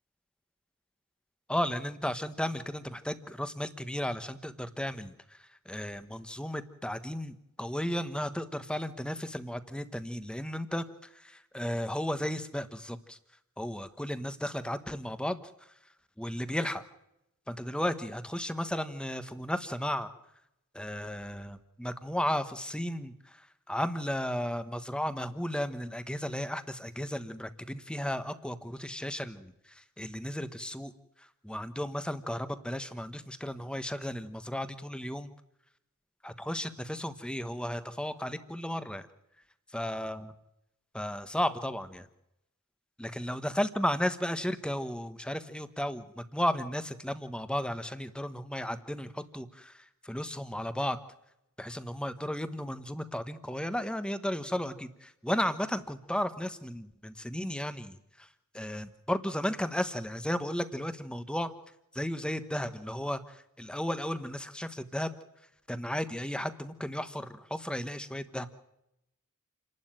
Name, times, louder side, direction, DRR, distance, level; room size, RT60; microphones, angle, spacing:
voice 1, 1.5-13.2 13.6-15.4 16.2-16.8 17.5-20.1 20.7-30.9 31.2-35.3 36.2-39.1 39.7-40.3 40.9-42.1 43.0-51.0 51.6-58.3 58.5-61.5 61.9-65.1 65.7-68.5, equal, 5° left, 11 dB, 1.2 m, -34 dB
28.5 x 12.0 x 9.0 m, 0.83 s
head